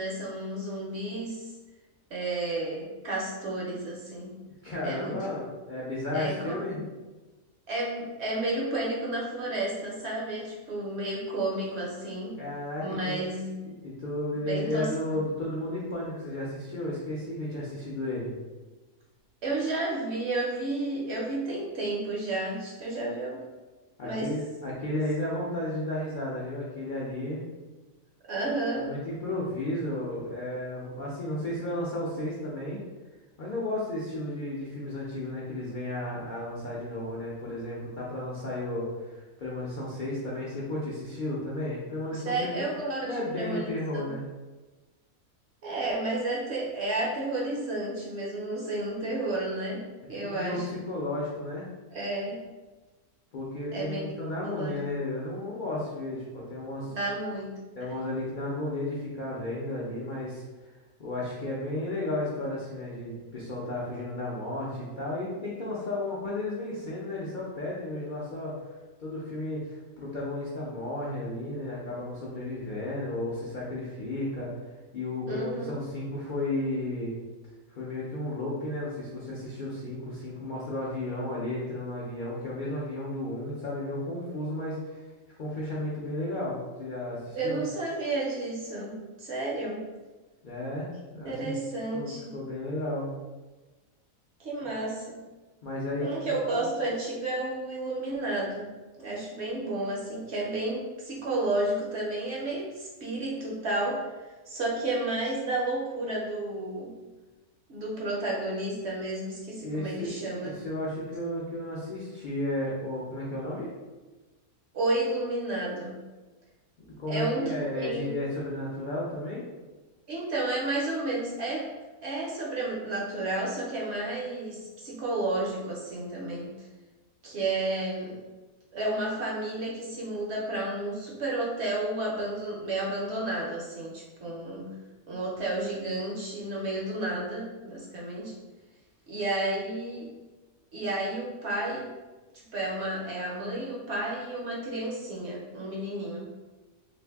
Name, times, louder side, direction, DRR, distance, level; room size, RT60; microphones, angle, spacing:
voice 1, 0.0-1.5 2.1-4.4 4.8-5.2 6.1-6.9 7.7-12.4 12.8-13.7 14.4-15.2 19.4-23.4 24.0-24.3 28.3-28.9 42.1-44.1 45.6-50.7 51.9-52.4 53.7-54.1 54.4-54.8 56.9-58.0 75.3-75.8 87.3-89.8 91.2-92.3 94.4-95.2 96.0-98.7 99.0-104.0 104.5-107.0 107.7-110.5 114.7-116.0 117.1-118.1 120.1-121.7 122.0-126.7 127.2-128.2 128.7-134.7 135.1-138.3 139.1-140.1 140.7-141.9 142.3-146.3, right 2 dB, 60° right, -3 dB, 0.8 m, -32 dB
voice 2, 4.4-6.8 12.4-13.2 13.6-18.4 24.0-27.4 28.7-32.8 33.4-42.7 43.0-44.2 50.2-51.7 53.3-56.9 57.7-60.4 61.0-68.6 69.0-74.5 74.9-77.2 77.7-85.1 85.4-87.6 90.4-91.5 91.9-93.1 95.6-96.1 96.4-96.7 109.6-110.1 110.4-113.7 116.8-119.4, left 1 dB, 65° left, -6 dB, 0.5 m, -33 dB
2.6 x 2.5 x 3.4 m, 1.2 s
omnidirectional pair, 1.5 m